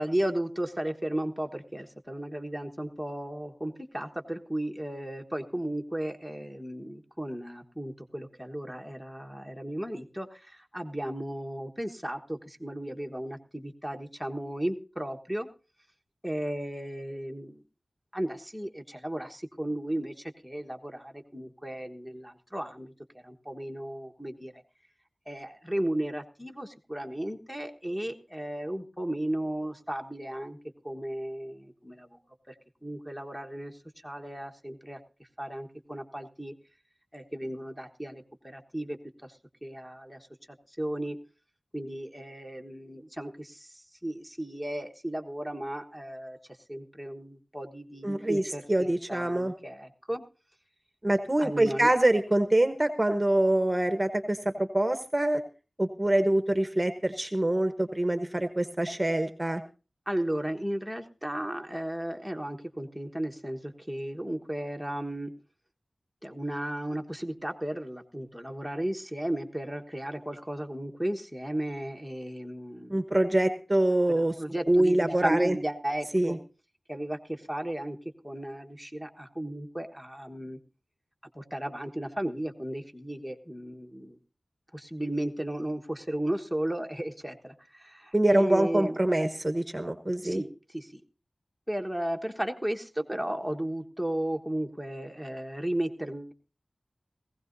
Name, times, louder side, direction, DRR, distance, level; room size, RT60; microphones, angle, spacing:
voice 1, 0.0-15.5 16.2-17.6 18.1-22.9 23.2-24.5 25.3-30.6 30.8-32.2 32.5-32.6 32.8-35.0 35.4-36.5 37.1-39.0 39.6-40.3 40.8-41.2 41.7-46.4 46.7-50.2 51.4-51.9 60.1-65.3 66.2-73.0 74.1-76.4 76.9-78.0 78.2-80.6 81.3-84.2 84.7-89.0 90.2-91.0 91.7-96.3, right 1 dB, ahead, 4 dB, 1.3 m, -34 dB
voice 2, 48.0-48.4 48.7-49.5 51.0-55.4 55.8-59.6 72.9-74.3 74.7-75.6 76.1-76.4 88.1-90.4, right 1 dB, 20° right, 9 dB, 1.0 m, -25 dB
18.5 x 16.0 x 2.7 m, 0.33 s
wide cardioid pair, 55°, 0 cm